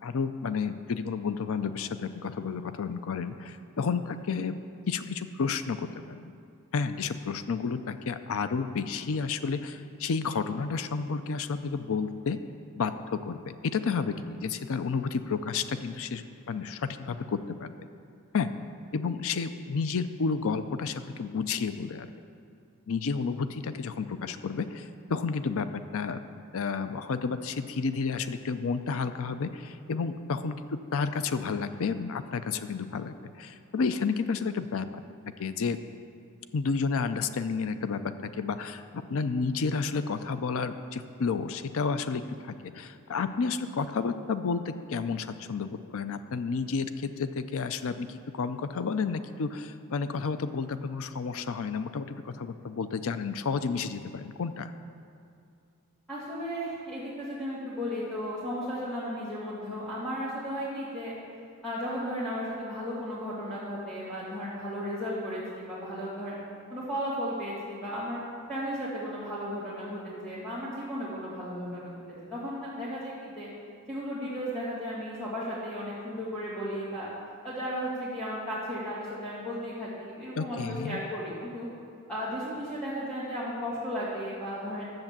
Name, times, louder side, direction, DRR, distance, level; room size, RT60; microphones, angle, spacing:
voice 1, 0.0-4.6 4.9-6.3 6.7-12.4 12.8-13.4 13.7-17.7 18.3-18.5 18.9-22.1 22.9-25.7 25.9-26.2 26.5-34.9 35.4-35.8 36.5-54.7 80.4-81.0, left 5 dB, 65° left, 11 dB, 0.5 m, -31 dB
voice 2, 56.1-61.2 61.6-66.4 66.7-68.2 68.5-72.0 72.3-73.5 73.9-77.1 77.4-81.7 82.1-84.9, equal, 5° left, -11 dB, 2.2 m, -35 dB
10.5 x 7.7 x 7.3 m, 2.4 s
head